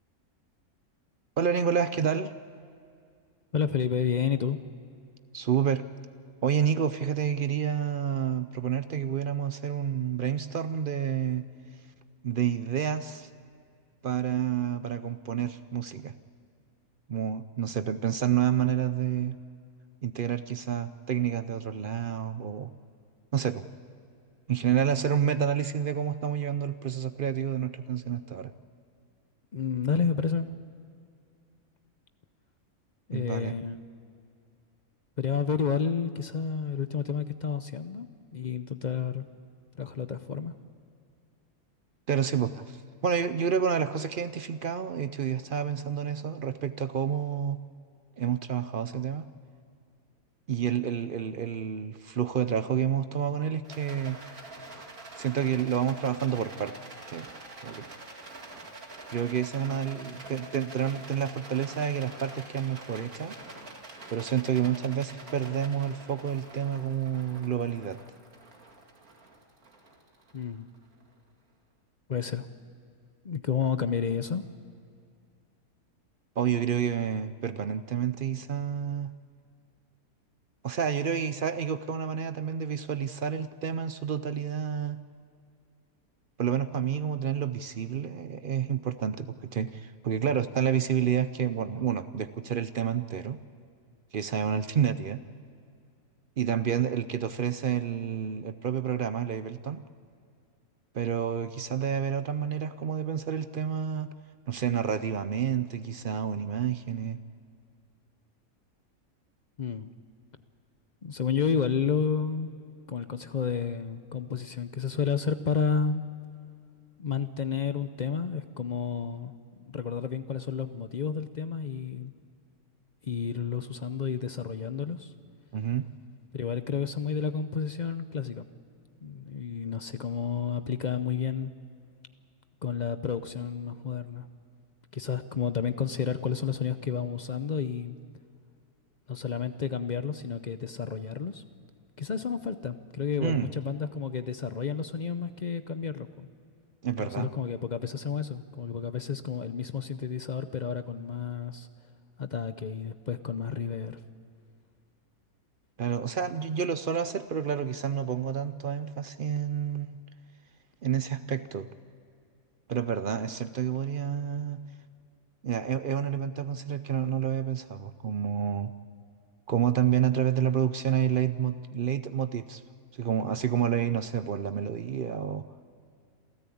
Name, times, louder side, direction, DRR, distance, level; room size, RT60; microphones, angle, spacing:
voice 1, 1.4-2.3 5.3-5.8 6.4-11.5 12.2-13.3 14.0-16.1 17.1-19.4 20.0-22.7 23.3-23.6 24.5-28.5 33.1-33.5 42.1-42.8 43.0-47.6 48.2-49.3 50.5-54.2 54.7-54.8 55.2-56.7 57.1-57.3 57.6-57.9 59.1-63.4 64.1-68.0 76.4-79.1 80.6-85.0 86.4-93.4 94.1-95.2 96.4-99.8 100.9-104.1 104.5-107.2 125.5-125.9 143.2-143.5 146.8-147.3 155.8-160.0 160.8-161.7 162.7-164.6 165.4-168.7 169.5-172.6 173.0-175.4, right 8 dB, 60° right, 12 dB, 0.5 m, -29 dB
voice 2, 3.5-4.6 29.5-30.5 33.1-33.8 35.2-39.3 39.7-40.5 70.3-70.7 72.1-72.5 73.2-74.4 109.6-109.9 111.0-112.5 112.9-116.0 117.0-119.3 119.6-122.1 123.0-125.1 126.3-128.5 129.0-131.5 132.6-134.3 134.9-138.0 139.1-141.4 142.0-146.3 147.0-151.7 152.2-154.0, left 6 dB, 50° left, 11 dB, 0.5 m, -31 dB
Rattle, 53.6-71.0, right 2 dB, 75° right, 2.7 m, -46 dB
27.5 x 14.0 x 8.5 m, 2.4 s
omnidirectional pair, 1.5 m